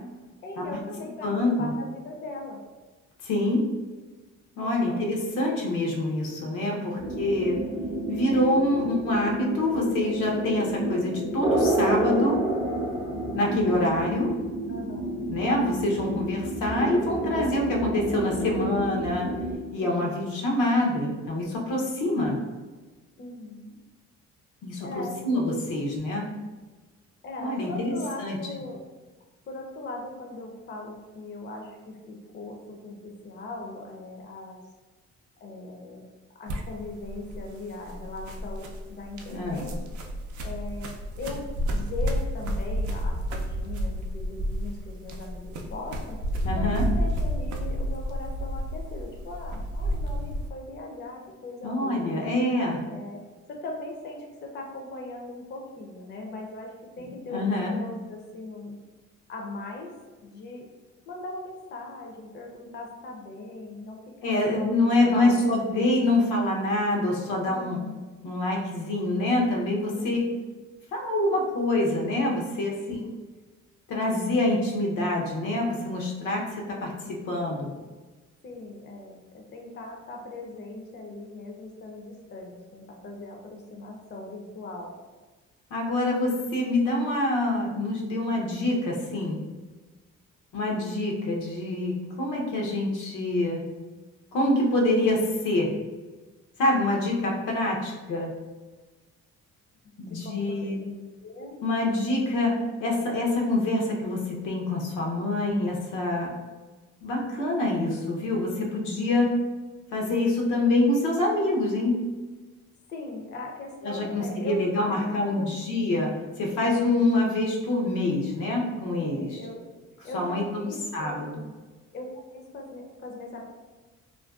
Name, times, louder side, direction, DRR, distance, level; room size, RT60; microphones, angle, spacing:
voice 1, 0.4-1.3 1.6-2.6 4.6-5.0 7.0-7.5 14.7-15.3 19.8-20.3 23.2-23.7 24.8-25.2 27.2-28.8 29.5-34.6 35.4-36.1 36.4-40.0 40.4-46.2 46.6-52.3 52.8-53.2 53.5-58.8 59.3-59.9 60.2-60.7 61.1-65.4 67.5-68.0 69.9-70.4 72.8-73.2 78.4-85.0 100.1-100.9 101.2-101.6 109.1-109.5 112.9-115.5 119.0-119.6 120.0-121.6 121.9-122.1 122.3-123.4, left 2 dB, 35° left, 1 dB, 0.5 m, -39 dB
voice 2, 1.2-1.7 3.2-3.7 4.6-7.6 8.1-12.4 13.3-14.3 15.3-19.3 19.7-22.4 24.6-26.3 27.4-27.9 28.2-28.4 39.3-39.7 46.4-46.8 51.6-52.8 57.0-57.8 64.2-67.8 68.2-70.2 70.9-73.0 73.9-77.7 85.7-89.4 90.5-93.6 94.3-95.7 96.6-98.3 100.0-100.8 101.6-106.3 107.0-109.4 109.9-112.0 113.8-116.1 116.4-119.4 120.1-121.4, left 2 dB, 85° left, -1 dB, 0.7 m, -26 dB
Ore Mine, 7.0-19.6, right 1 dB, 20° right, 0.4 m, -30 dB
sound 1, 36.5-50.5, equal, 75° right, 0.5 m, -31 dB
2.5 x 2.2 x 2.3 m, 1.3 s
cardioid pair, 90°, 30 cm